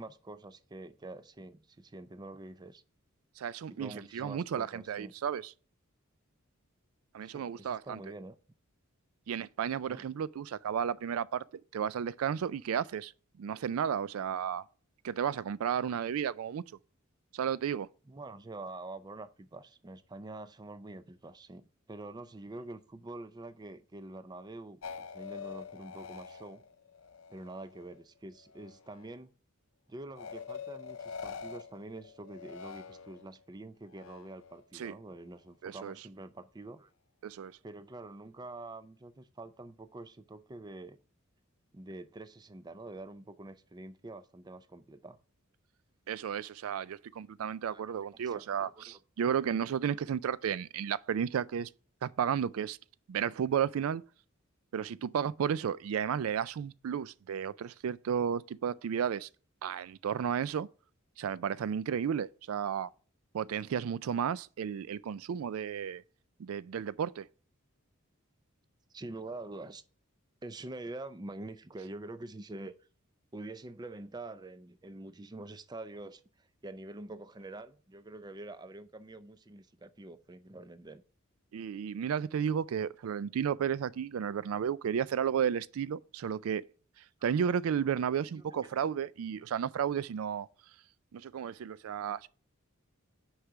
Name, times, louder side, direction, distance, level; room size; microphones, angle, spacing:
voice 1, 0.0-2.8 3.7-5.1 7.2-8.4 9.9-10.0 18.1-26.6 27.3-29.3 29.9-36.9 37.6-41.0 41.7-45.2 47.7-47.8 48.1-49.0 68.9-69.8 70.4-72.8 73.3-81.0 88.4-88.7, right 2 dB, 20° right, 0.4 m, -46 dB
voice 2, 3.4-5.5 7.1-8.0 9.3-11.4 11.7-13.1 13.4-14.6 15.0-16.6 17.3-17.9 34.7-34.9 35.6-35.9 37.2-37.5 46.1-51.7 52.0-52.8 53.1-54.0 54.7-59.3 59.6-60.7 61.2-62.9 63.3-66.0 66.4-67.3 81.5-86.6 87.2-90.5 91.1-92.3, right 8 dB, 85° right, 0.4 m, -33 dB
sound 1, 24.8-28.0 28.3-29.2 30.1-33.4 33.9-34.6, left 6 dB, 70° left, 0.6 m, -45 dB
6.5 x 4.8 x 5.9 m
head